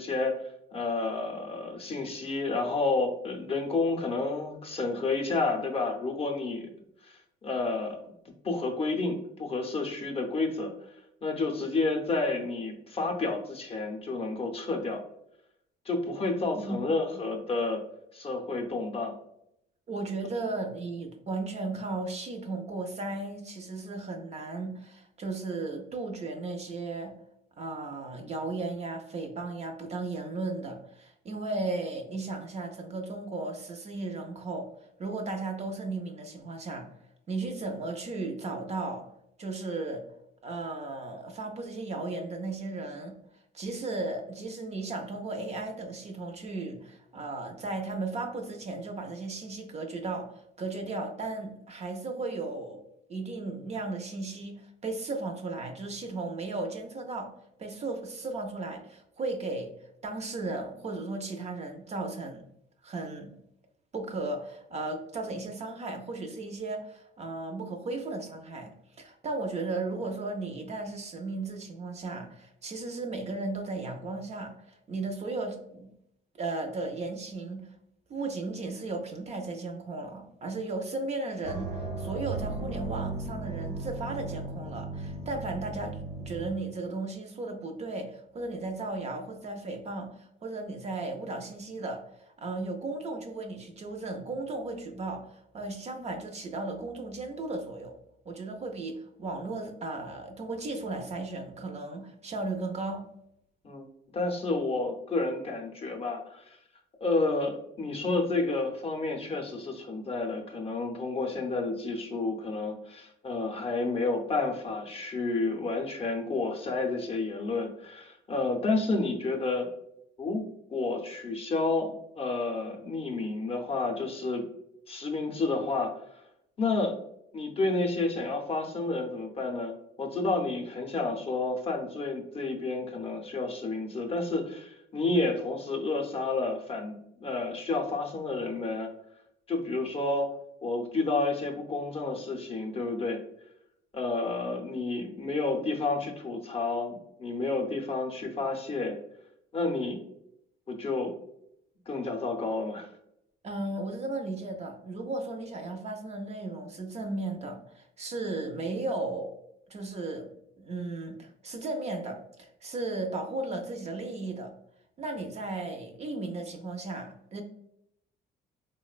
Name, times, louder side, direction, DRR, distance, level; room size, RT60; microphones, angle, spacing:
voice 1, 0.0-6.7 7.0-8.0 8.4-10.7 11.2-15.0 15.9-17.8 18.1-19.2 103.6-103.9 104.1-106.6 107.0-119.7 120.2-124.5 124.9-126.2 126.6-127.0 127.3-138.9 139.5-140.3 140.6-143.2 143.9-149.0 149.5-150.0 150.7-151.1 151.9-152.9, left 3 dB, 30° left, 3 dB, 0.5 m, -30 dB
voice 2, 19.9-27.2 27.6-34.7 35.0-36.9 37.3-39.1 39.4-40.0 40.4-43.2 43.5-52.8 53.1-54.5 54.8-59.7 60.0-62.4 62.8-63.4 63.9-75.9 76.4-77.7 78.1-97.9 98.3-103.0 153.4-159.4 159.7-160.3 160.6-164.5 165.0-167.4, right 2 dB, 35° right, 5 dB, 0.4 m, -35 dB
sound 1, 81.4-86.5, right 3 dB, 90° right, 0.8 m, -36 dB
3.7 x 2.1 x 2.3 m, 0.77 s
cardioid pair, 110°, 19 cm